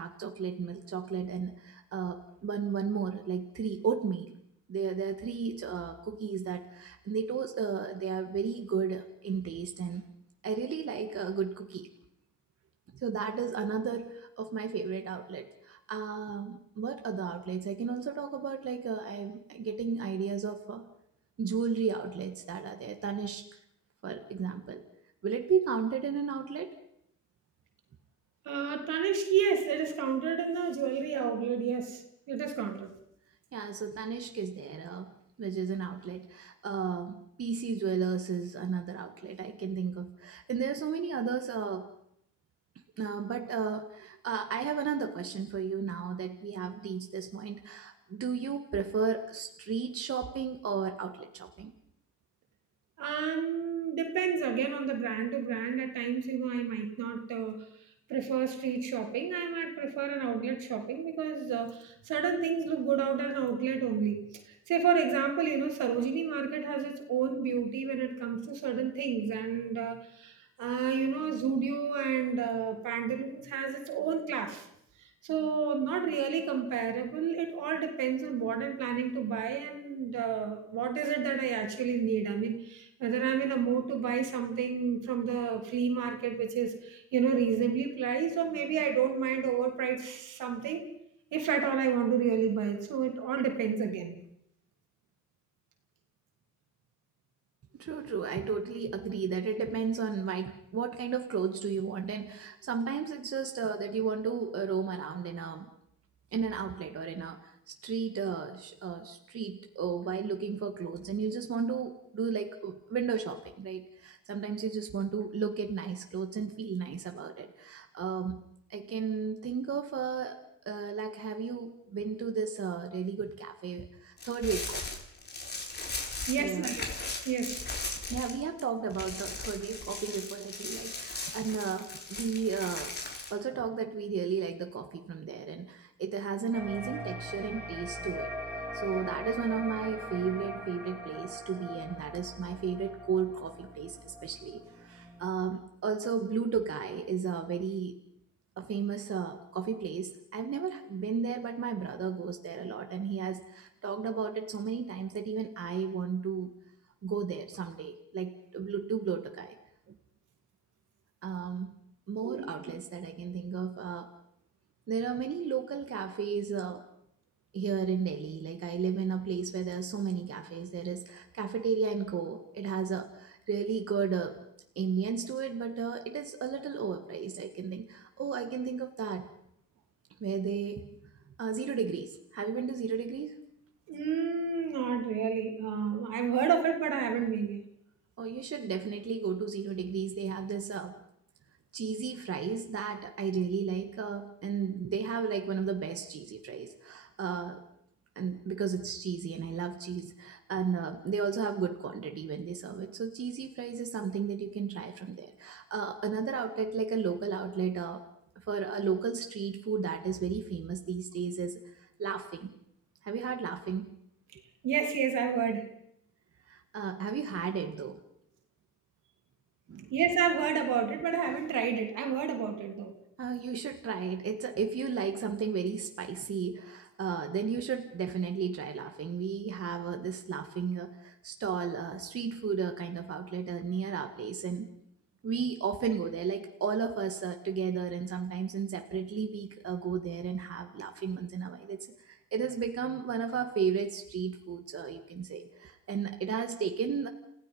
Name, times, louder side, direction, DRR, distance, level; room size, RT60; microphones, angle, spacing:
voice 1, 0.0-4.3 4.7-10.0 10.4-11.9 12.9-20.8 21.4-23.5 24.0-24.8 25.2-26.7 33.5-35.1 35.4-41.9 43.0-51.7 97.8-105.7 106.3-118.4 118.7-124.8 126.4-126.7 128.1-132.9 133.3-138.3 138.7-148.0 148.6-156.5 157.0-159.5 161.2-161.7 162.1-164.1 164.9-166.8 167.5-174.4 174.8-179.3 180.2-180.9 181.4-183.4 188.2-190.9 191.7-197.6 198.2-208.0 208.4-212.6 213.0-213.9 216.5-218.0 219.7-219.9 223.2-234.7 235.2-247.1, right 6 dB, 50° right, 5 dB, 1.8 m, -34 dB
voice 2, 28.4-32.0 32.3-32.9 53.0-57.6 58.1-64.2 64.7-70.3 70.6-74.7 75.2-90.8 91.3-94.1 126.3-126.8 127.2-127.6 162.2-162.4 183.9-187.6 214.6-215.7 219.9-222.9, right 8 dB, 85° right, 5 dB, 3.1 m, -30 dB
sound 1, 124.2-128.6 128.9-133.3, left 2 dB, 35° left, 4.2 m, -38 dB
Modal Synthscape, 136.5-145.5, equal, 5° right, 5.7 m, -41 dB
28.5 x 16.5 x 5.6 m, 0.71 s
cardioid pair, 90°, 30 cm